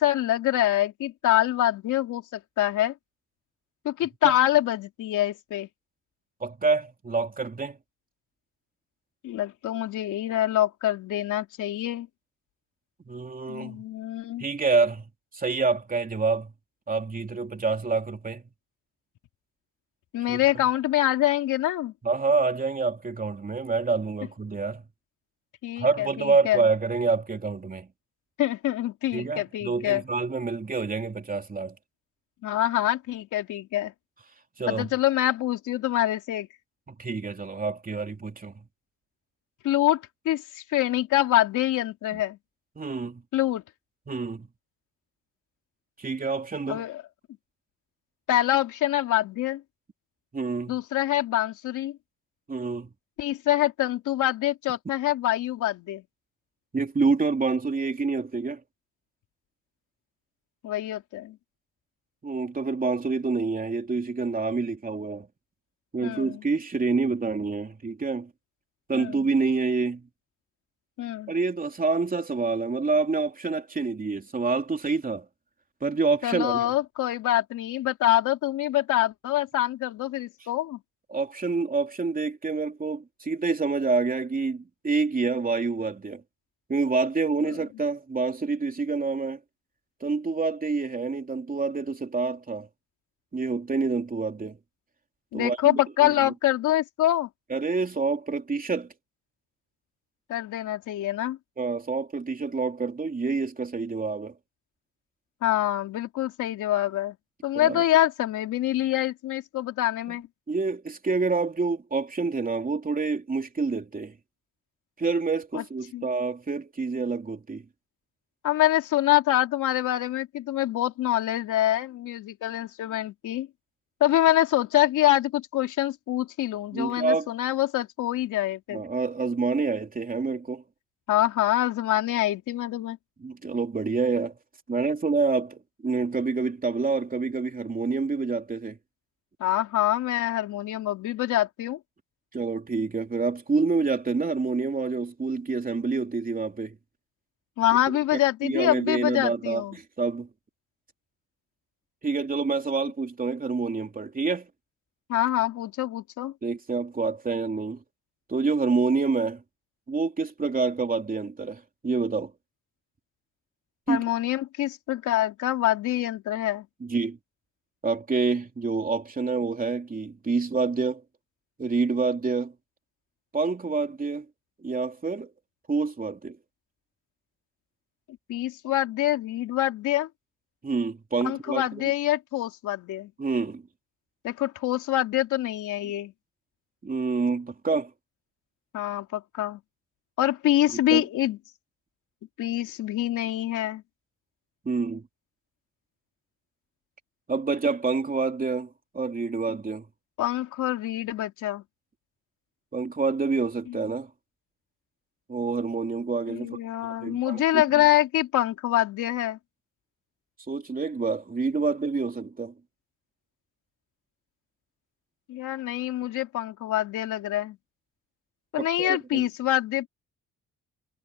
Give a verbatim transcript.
ऐसा लग रहा है कि ताल वाद्य हो सकता है, क्योंकि ताल बजती है इस पे। पक्का है, लॉक कर दें? लग तो मुझे यही रहा, लॉक कर देना चाहिए। हम्म, हम्म, ठीक है यार, सही है आपका है जवाब। आप जीत रहे हो पचास लाख रुपए। मेरे पूछो। अकाउंट में आ जाएंगे ना? हाँ हाँ, आ जाएंगे आपके अकाउंट में, मैं डालूंगा खुद यार। हर ठीक है, बुधवार ठीक है। को आया करेंगे आपके अकाउंट में। ठीक है, ठीक है, दो ठीक है। तीन साल में मिलके हो जाएंगे पचास लाख। हाँ हाँ, ठीक है, ठीक है। चलो। अच्छा चलो, मैं पूछती हूँ तुम्हारे से एक। ठीक है, चलो आपकी बारी, पूछो। फ्लूट किस श्रेणी का वाद्य यंत्र है? हम्म। फ्लूट। हम्म। ठीक है, ऑप्शन दो। अब पहला ऑप्शन है वाद्य, हम्म। दूसरा है बांसुरी, हम्म। तीसरा है तंतु वाद्य, चौथा है वायु वाद्य। ये फ्लूट और बांसुरी एक ही नहीं होते क्या? वही होते हैं। हम्म, तो फिर बांसुरी तो नहीं है, ये तो इसी का नाम ही लिखा हुआ है। मेरे को हम्म, उसकी श्रेणी बतानी है, ठीक है। तंतु हम्म, भी नहीं है ये। हम्म। और ये तो आसान सा सवाल है, मतलब आपने ऑप्शन अच्छे नहीं दिए, सवाल तो सही था पर जो ऑप्शन चलो, है ना। कोई बात नहीं, बता दो, तुम ही बता दो, आसान कर दो फिर इसको। ऑप्शन ऑप्शन देख के मेरे को सीधा ही समझ आ गया कि एक ही है, वायु वाद्य, क्योंकि वाद्य हो नहीं हम्म, सकता, बांसुरी तो इसी का नाम है। तंतु वाद्य ये है नहीं, तंतु वाद्य तो सितार था, ये होता ही नहीं तंतु वाद्य। तो देखो, वायु पक्का वाद्य। लॉक कर दूं इसको? अरे सौ प्रतिशत। कर देना चाहिए ना? हाँ, सौ प्रतिशत लॉक कर दो, यही इसका सही जवाब है। हाँ, बिल्कुल सही जवाब है। तुमने तो हाँ, यार समय भी नहीं लिया इसमें, इसको बताने में। ये इसके अगर आप जो ऑप्शन थे ना वो थोड़े मुश्किल देते, फिर मैं इसको अच्छा। सोचता, फिर चीजें अलग होती। अब मैंने सुना था तुम्हारे बारे में कि तुम्हें बहुत नॉलेज है म्यूजिकल इंस्ट्रूमेंट की, तभी मैंने सोचा कि आज कुछ क्वेश्चंस पूछ ही लूं, जो मैंने आप सुना है वो सच हो ही जाए फिर। हाँ, आ- आजमाने आए थे हैं मेरे को। हाँ हाँ, आजमाने आई थी मैं तुम्हें। चलो बढ़िया है यार। मैंने सुना है आप कभी कभी तबला और कभी कभी हारमोनियम भी बजाते थे। हाँ हाँ, मैं हारमोनियम अब भी बजाती हूँ। चलो ठीक है, फिर आप स्कूल में बजाते थे ना हारमोनियम, और जो स्कूल की असेंबली होती थी वहां पे, वहां भी बजाती शक्ति थी, हमें अब भी देना बजाती दाता, हूँ। तब। ठीक है, चलो मैं सवाल पूछता हूँ एक हारमोनियम पर, ठीक है। हाँ हाँ, पूछो पूछो। देखते हैं आपको आता है या नहीं। तो जो हारमोनियम है वो किस प्रकार का वाद्य यंत्र है, ये बताओ। ठीक है। हारमोनियम किस प्रकार का वाद्य यंत्र है? जी। आपके जो ऑप्शन है वो है कि पीस वाद्य, रीड वाद्य, पंख वाद्य, या फिर ठोस वाद्य। पीस वाद्य, रीड वाद्य, हम्म। पंख पंख वाद्य। वाद्य या ठोस वाद्य? हम्म। देखो, ठोस वाद्य तो नहीं है ये। हम्म, पक्का? हाँ, पक्का। और पीस ठीक भी है। इज पीस भी नहीं है। हम्म। अब बचा पंख वाद्य और रीड वाद्य। पंख और रीड बचा। पंख वाद्य भी हो सकता है ना, वो हारमोनियम को आगे से पकड़ने यार, वाले पंख मुझे लग होते हैं। रहा है कि पंख वाद्य है। सोच लो एक बार, रीड वाद्य भी हो सकता है। यार नहीं, मुझे पंख वाद्य लग रहा है। पर नहीं पक्का यार, लग रहा है? पीस वाद्य।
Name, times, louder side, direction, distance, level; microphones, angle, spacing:
voice 1, 0.0-2.9 3.8-5.7 9.2-12.1 13.5-14.5 20.1-21.9 25.6-26.6 28.4-30.0 32.4-33.9 34.7-36.5 39.6-42.4 43.3-43.6 46.7-47.0 48.3-49.6 50.7-52.0 53.2-56.0 60.6-61.4 66.0-66.4 68.9-69.3 71.0-71.3 76.2-80.8 87.4-87.5 95.3-97.3 100.3-101.4 105.4-107.2 107.4-110.3 115.5-115.6 115.9-116.0 118.4-123.5 124.0-128.8 131.1-133.0 139.4-141.8 147.6-149.8 155.1-156.3 163.9-166.7 178.3-180.1 181.2-183.1 184.2-186.1 188.7-189.6 190.2-191.4 192.4-193.8 200.2-201.6 203.7-203.8 206.3-209.4 215.3-217.6 218.5-219.9, left 14 dB, 85° left, 3.1 m, -25 dB
voice 2, 6.4-7.8 13.0-13.8 14.4-15.0 15.3-16.5 16.9-18.4 20.3-20.4 22.0-24.8 25.8-27.9 29.1-31.7 34.6-34.9 36.9-38.5 42.1-42.2 42.8-43.2 44.1-44.5 46.0-46.8 50.3-50.8 52.5-52.9 56.7-58.6 62.2-65.3 65.9-68.3 68.9-70.0 71.3-75.2 75.8-76.7 81.1-86.2 86.7-89.4 90.0-92.7 93.3-94.6 95.3-96.3 97.5-98.9 101.6-104.3 107.5-107.8 110.1-110.2 110.5-114.1 115.0-117.6 126.7-127.3 128.7-130.6 133.2-134.3 134.7-138.8 142.3-146.8 147.9-150.3 152.0-154.5 156.4-157.8 158.3-159.4 159.9-162.3 163.9-164.0 166.8-167.2 167.8-171.0 171.6-172.5 173.3-174.2 174.6-175.3 175.7-176.4 180.6-181.9 183.2-183.6 186.8-187.9 190.9-191.0 194.6-195.0 197.3-199.8 202.7-204.1 205.3-207.6 210.5-212.5 218.6-219.2, right 4 dB, 30° right, 3.1 m, -27 dB
cardioid pair, 90°, 30 cm